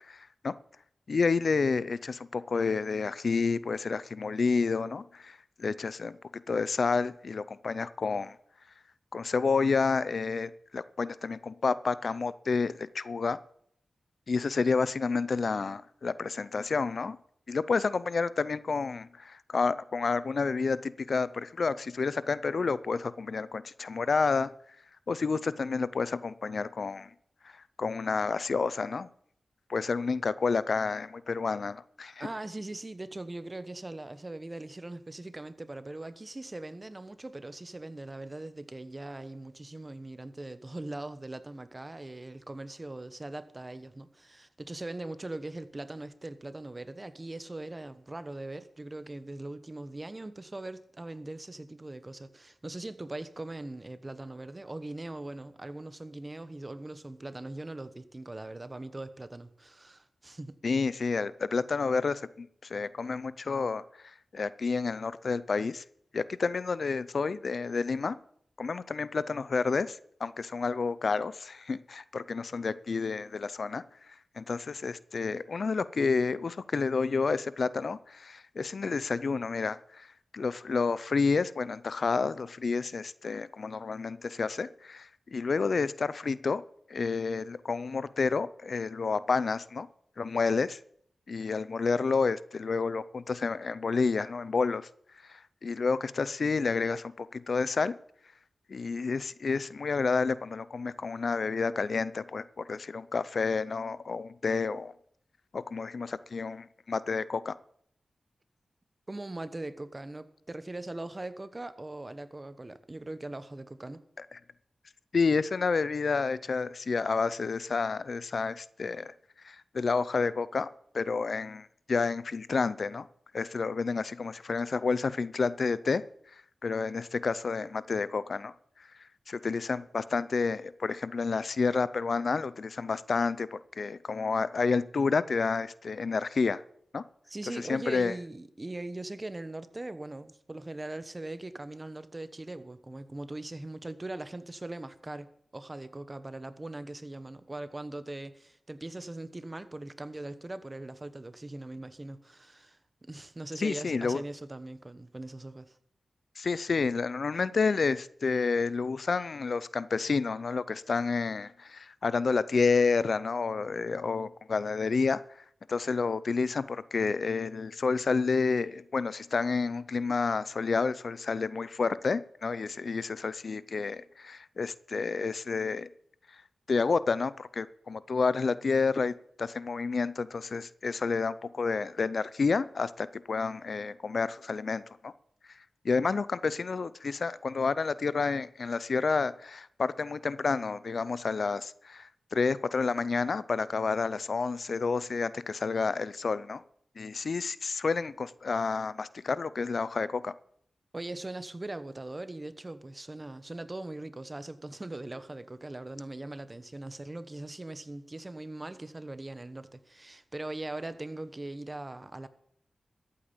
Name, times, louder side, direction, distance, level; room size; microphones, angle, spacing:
voice 1, 0.1-0.5 1.1-6.1 6.5-8.4 9.1-13.4 14.3-17.2 17.5-24.5 25.1-27.1 27.5-29.1 29.7-32.3 60.6-63.8 64.3-65.8 66.1-68.2 68.6-73.8 74.4-80.1 80.3-86.6 86.9-89.9 90.2-90.8 91.3-94.9 95.3-98.0 98.7-104.9 105.5-107.6 115.1-119.1 119.4-123.1 123.3-126.0 126.6-128.5 129.3-136.6 136.9-137.0 137.7-138.1 153.6-154.2 156.4-165.2 165.7-175.9 176.7-179.1 179.4-185.1 185.8-196.6 197.0-200.3, left 4 dB, 65° left, 0.5 m, -30 dB
voice 2, 32.2-60.6 109.1-114.0 137.3-155.8 200.9-212.3, right 2 dB, 30° right, 1.0 m, -41 dB
14.0 x 8.6 x 7.2 m
wide cardioid pair, 75°, 0 cm